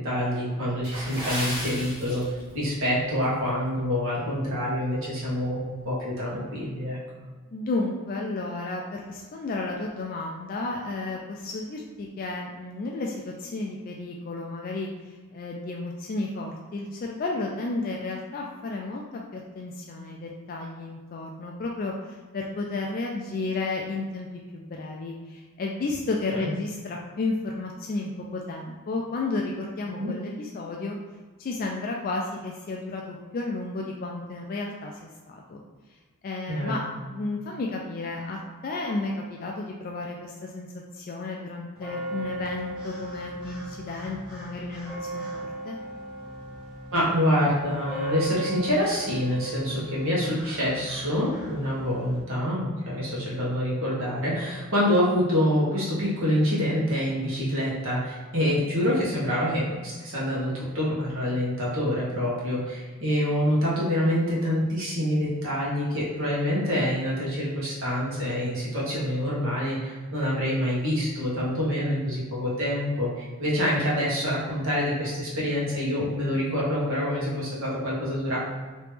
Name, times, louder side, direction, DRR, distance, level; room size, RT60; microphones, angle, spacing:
voice 1, 0.0-2.2 2.5-7.0 26.3-26.5 30.0-30.1 36.5-36.8 46.9-78.4, equal, 60° right, -7 dB, 1.4 m, -26 dB
Water / Splash splatter, 0.8-2.7 3.0-3.2 3.8-4.0 4.5-4.6, equal, 45° right, 1.4 m, -34 dB
voice 2, 7.5-19.0 19.3-24.3 24.5-31.0 31.4-35.0 35.3-35.6 36.2-36.8 37.1-40.7 40.9-45.8, left 3 dB, 40° left, 0 dB, 0.3 m, -32 dB
sound 1, 41.8-52.2, right 1 dB, 5° right, 1.1 m, -37 dB
3.2 x 3.0 x 3.2 m, 1.4 s
head